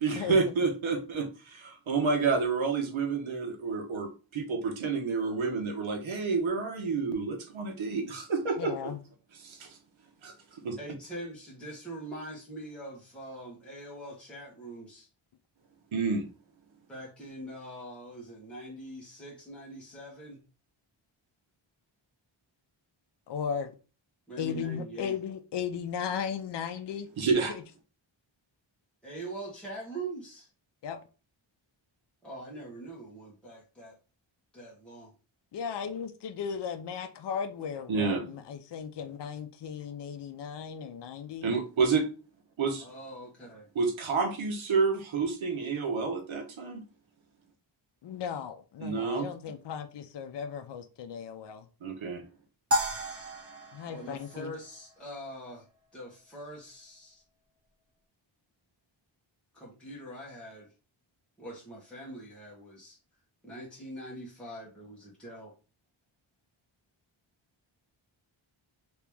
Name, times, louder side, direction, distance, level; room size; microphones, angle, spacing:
voice 1, 0.0-8.9 9.4-9.8 10.2-10.8 15.9-16.3 27.2-27.5 37.9-38.2 41.4-42.1 42.6-42.8 43.7-46.8 48.8-49.3 51.8-52.2, right 4 dB, 80° right, 1.0 m, -29 dB
voice 2, 8.6-9.0 23.3-23.7 24.4-27.1 27.5-27.6 30.8-31.0 35.5-41.5 48.0-51.7 53.7-54.5, left 7 dB, 60° left, 0.6 m, -36 dB
voice 3, 10.8-15.1 16.9-20.4 24.3-25.2 29.0-30.5 32.2-33.9 34.5-35.1 42.8-43.7 49.5-49.6 53.9-55.6 55.9-57.2 59.5-60.7 61.4-63.0 63.4-65.5, right 1 dB, ahead, 1.2 m, -43 dB
sound 1, 52.7-55.1, equal, 30° right, 0.8 m, -33 dB
3.0 x 3.0 x 3.4 m
wide cardioid pair, 100°, 48 cm